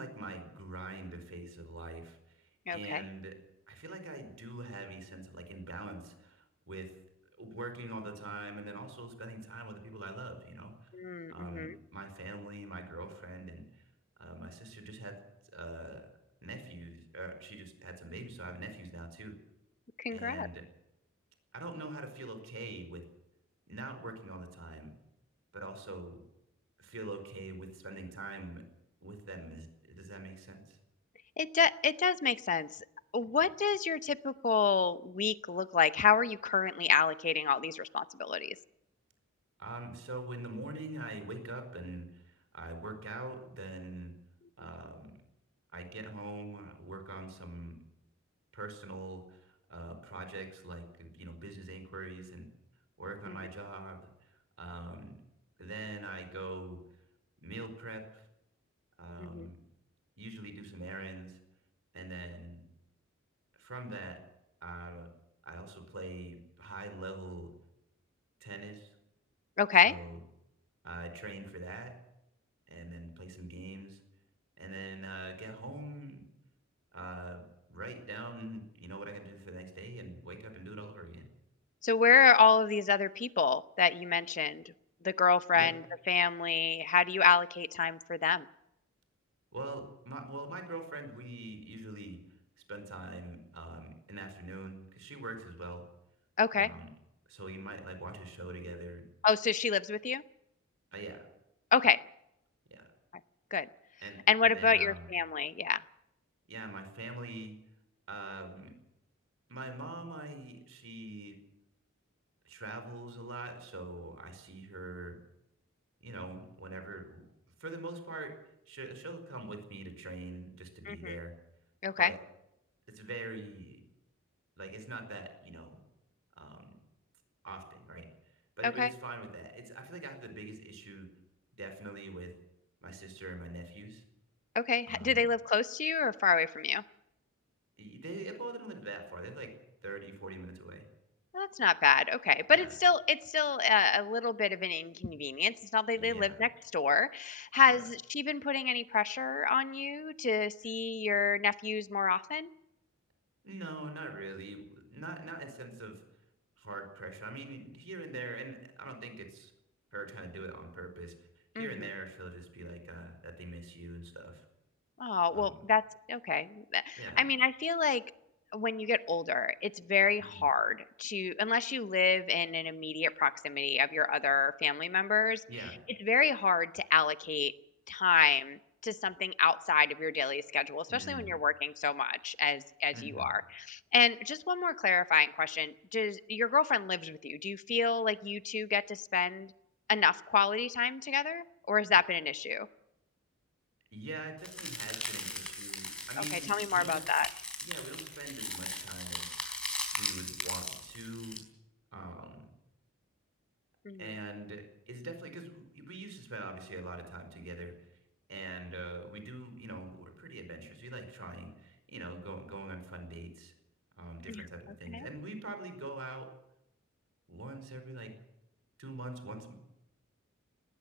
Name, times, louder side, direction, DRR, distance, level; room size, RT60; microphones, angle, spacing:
voice 1, 0.0-2.2 2.7-3.4 3.7-6.9 7.4-10.7 11.3-13.6 14.2-15.2 15.5-16.1 16.4-19.3 20.1-20.6 21.5-23.0 23.7-24.9 25.5-26.2 26.8-28.6 29.0-29.7 30.0-30.8 39.6-44.1 44.6-45.1 45.7-47.8 48.5-52.5 53.0-54.0 54.6-55.2 55.6-56.8 57.4-58.2 59.0-59.6 60.2-61.4 61.9-62.6 63.6-64.2 64.6-65.1 65.4-67.5 68.4-68.9 69.8-70.2 70.8-71.9 72.7-74.0 74.6-76.2 76.9-81.3 85.5-85.7 89.5-92.2 92.7-95.8 96.5-96.9 97.3-99.1 100.9-101.3 102.7-102.9 104.0-105.1 106.5-107.5 108.1-108.7 109.5-111.4 112.4-115.2 116.0-117.2 117.6-118.3 118.7-121.3 121.9-122.2 122.9-123.8 124.6-125.8 126.4-126.8 127.4-128.0 128.6-131.1 131.6-132.3 132.8-134.0 134.9-135.3 137.8-139.5 139.8-140.9 142.5-142.7 145.9-146.4 147.6-147.8 153.4-156.0 156.6-159.5 159.9-161.1 161.5-164.4 165.3-165.6 167.0-167.2 170.2-170.5 175.5-175.8 180.9-181.4 182.9-183.3 193.9-197.0 197.6-199.3 199.9-201.4 201.9-202.5 204.0-207.7 208.3-213.5 214.0-216.3 217.3-218.1 218.8-219.5, right 2 dB, 75° right, 8 dB, 5.0 m, -44 dB
voice 2, 2.7-3.0 10.9-11.7 20.0-20.5 31.4-32.7 33.1-38.5 59.2-59.5 69.6-69.9 81.8-84.6 85.0-88.5 96.4-96.7 99.2-100.2 101.7-102.0 103.5-103.7 104.3-105.8 120.9-121.2 121.8-122.1 128.6-128.9 134.5-136.8 141.3-152.5 161.6-161.7 165.0-168.0 168.5-175.4 176.0-177.5 177.9-189.5 189.9-192.7 196.2-197.3 203.9-204.1 214.3-214.4 214.9-215.1, left 6 dB, 40° left, 15 dB, 0.7 m, -28 dB
sound 1, 194.4-201.4, left 1 dB, 5° left, 4.3 m, -39 dB
20.0 x 18.5 x 7.5 m, 0.83 s
head